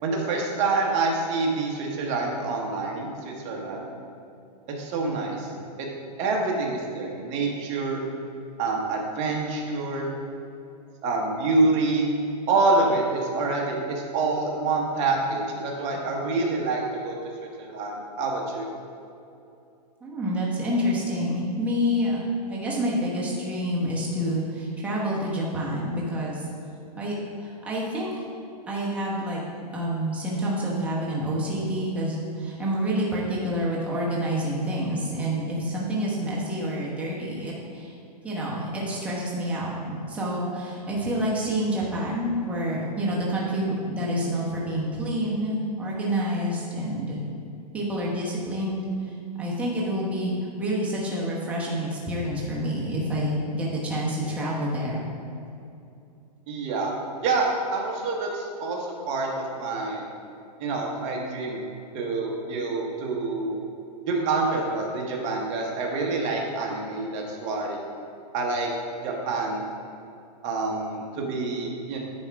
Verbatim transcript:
When the first time I see the Switzerland online, Switzerland, it's so nice. It everything is there. Nature, um, adventure, um, beauty, all of it is already is all in one package. That's why I really like to go to Switzerland. How about you? Hmm, that's interesting. Me, uh, I guess my biggest dream is to travel to Japan because I I think I have like um symptoms of having an O C D because I'm really particular with organizing things, and if something is messy or dirty, it you know, it stresses me out. So I feel like seeing Japan, where, you know, the country that is known for being clean, organized, and people are disciplined. I think it will be really such a refreshing experience for me if I get the chance to travel there. Yeah, yeah. Also, that's also part of my, you know, my dream to you to do country as well, to Japan, because I really like anime. That's why I like Japan. Um, to be, you know,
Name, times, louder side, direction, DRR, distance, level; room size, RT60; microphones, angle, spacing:
voice 1, 0.0-3.9 4.7-5.5 5.8-5.9 6.2-8.0 8.6-10.1 11.0-12.1 12.5-17.2 17.6-18.7 56.5-56.9 57.2-60.0 60.6-61.6 61.9-63.6 64.1-67.8 68.3-68.7 69.0-69.6 70.4-72.0, right 3 dB, 30° right, 0 dB, 1.1 m, -27 dB
voice 2, 20.0-26.4 27.0-27.2 27.4-28.1 28.7-29.4 29.7-37.9 38.2-47.2 47.7-50.3 50.6-55.0, equal, 5° right, -6 dB, 1.1 m, -28 dB
9.6 x 3.6 x 4.6 m, 2.6 s
hypercardioid pair, 145°, 21 cm